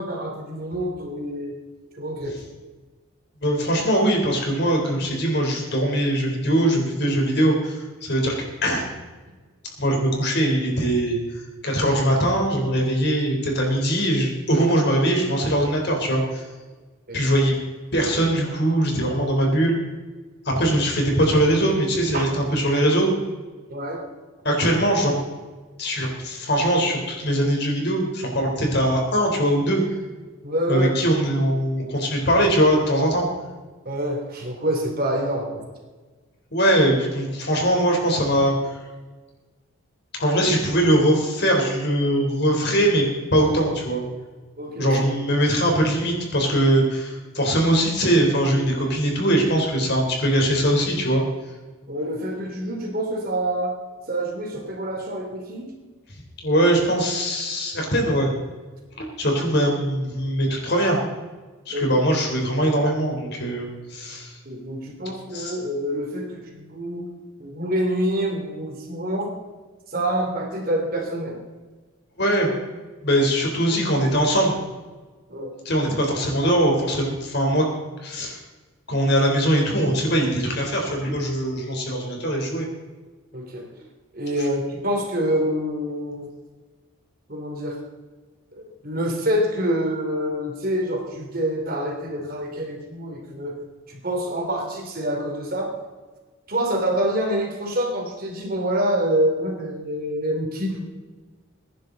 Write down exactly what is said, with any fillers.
Tu moment où tu regrettes? Euh, franchement, oui, parce que moi, comme je t'ai dit, moi, je dormais jeux vidéo, je faisais jeux vidéo. Ça veut dire que moi, je me couchais, il était quatre heures du matin, je me réveillais peut-être à midi, et je- au moment où je me réveillais, je lançais l'ordinateur, tu vois. Puis je voyais personne, du coup, j'étais vraiment dans ma bulle. Après, je me suis fait des potes sur les réseaux, mais tu sais, c'est resté un peu sur les réseaux. Ouais. Actuellement, j'en- sur, franchement, sur toutes mes années de jeux vidéo, j'en parle peut-être à un, tu vois, ou deux, Ouais, ouais. avec qui on, on continue de parler, tu vois, de temps en temps. Ouais. Donc, ouais, c'est pas énorme, quoi. Ouais, donc, franchement, moi, je pense que ça m'a. En vrai, si je pouvais le refaire, je le referais, mais pas autant, tu vois. Ok. Genre, je me mettrais un peu de limite, parce que forcément aussi, tu sais, enfin, j'ai eu des copines et tout, et je pense que ça a un petit peu gâché ça aussi, tu vois. Ouais, le fait que tu joues, tu penses que ça, ça a joué sur tes relations avec les filles? Ouais, je pense certaines, ouais. Surtout mes, mes toutes premières. Parce que Ok. bah, moi, je jouais vraiment énormément, donc. euh, Donc tu penses que euh, le fait que tu joues jour et nuit ou souvent, ça a impacté ta vie personnelle. Ouais, bah, surtout aussi quand on était ensemble. Ouais. Tu sais, on n'était pas forcément dehors, forcément. Enfin, moi, quand on est à la maison et tout, on sait pas, il y a des trucs à faire. Tu vois, mais moi, je, je lançais l'ordinateur et je jouais. Ok. Et euh, tu penses que, hum, comment dire, le fait que, tu sais, genre, tu t'es, t'as arrêté d'être avec elle et tout, et que tu penses en partie que c'est à cause de ça, toi, ça t'a pas mis un électrochoc quand tu t'es dit, bon voilà, euh, meuf, elle, elle- elle me quitte.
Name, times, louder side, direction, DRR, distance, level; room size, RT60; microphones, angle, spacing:
voice 1, 0.0-1.6 2.0-2.5 17.1-17.2 22.1-22.3 23.7-24.1 30.4-30.9 33.8-35.6 44.6-45.0 51.9-53.8 54.1-55.7 61.7-62.0 64.4-67.1 67.4-69.3 69.9-71.4 75.3-75.6 83.3-83.7 84.1-86.3 87.3-87.8 88.5-93.6 93.9-95.7 96.5-100.9, right 1 dB, 45° right, 1 dB, 3.0 m, -26 dB
voice 2, 3.4-8.3 8.6-8.9 9.8-11.2 11.6-16.4 17.1-17.5 17.9-19.7 20.5-23.1 24.4-25.2 25.8-29.8 30.7-33.3 36.5-38.5 40.2-43.1 43.3-44.0 44.8-51.2 56.4-58.3 59.0-61.0 61.7-64.3 65.3-65.6 72.2-72.5 73.0-74.6 75.7-77.6 78.0-78.4 78.9-82.7, right 1 dB, 50° left, 1 dB, 4.0 m, -21 dB
22.5 x 10.5 x 4.1 m, 1.3 s
head